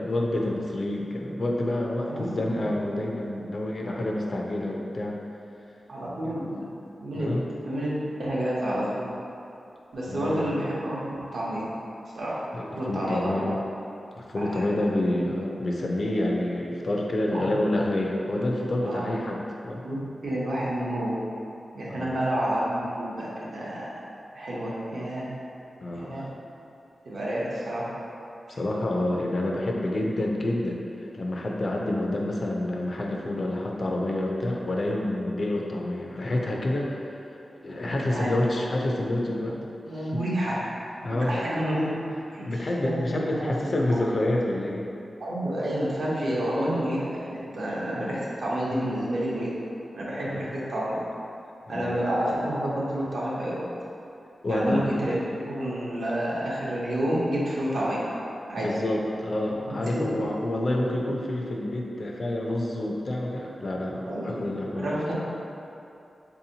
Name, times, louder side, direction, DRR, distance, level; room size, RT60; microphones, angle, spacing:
voice 1, 0.0-5.2 7.2-7.4 10.1-10.6 12.5-13.6 14.2-19.8 21.9-22.2 25.8-26.3 28.5-37.0 37.6-39.6 39.9-40.2 41.0-41.4 42.4-44.9 48.7-48.8 50.2-50.4 51.7-52.1 54.4-54.9 58.5-65.1, left 1 dB, 45° left, -1 dB, 0.4 m, -28 dB
voice 2, 2.1-2.7 5.9-6.7 7.0-7.3 7.6-9.1 9.9-11.6 12.1-12.3 12.7-13.3 14.4-14.9 17.3-17.5 18.8-19.2 19.8-21.2 21.7-23.9 24.3-25.2 25.9-26.2 27.0-27.9 28.5-28.6 37.9-38.3 39.8-40.6 41.3-42.0 42.3-43.8 45.2-49.5 49.9-51.0 51.7-53.6 54.5-58.0 58.5-58.7 59.8-60.2 64.1-65.1, right 1 dB, 70° right, -7 dB, 0.8 m, -29 dB
4.2 x 2.7 x 2.7 m, 2.8 s
wide cardioid pair, 145°, 0 cm